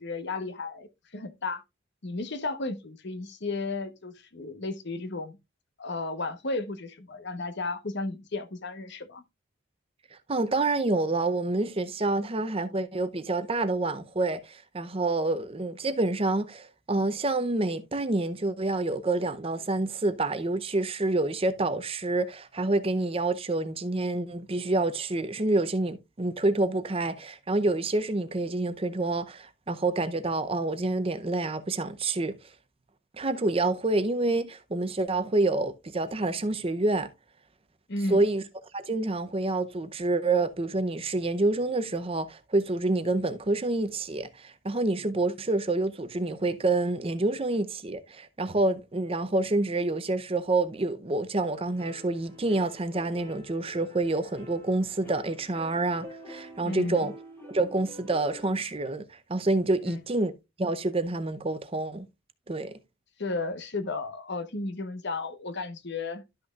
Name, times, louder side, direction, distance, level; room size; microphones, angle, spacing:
voice 1, 0.0-1.6 2.0-5.4 5.8-9.2 37.9-38.2 56.6-57.1 59.9-60.0 63.2-66.2, left 3 dB, 55° left, 1.0 m, -34 dB
voice 2, 10.1-32.4 33.2-37.1 38.1-38.4 38.7-57.1 57.5-60.3 60.6-62.1 62.5-62.8, right 2 dB, 25° right, 0.6 m, -28 dB
sound 1, 51.5-58.5, equal, 10° left, 2.3 m, -47 dB
12.0 x 6.1 x 2.4 m
head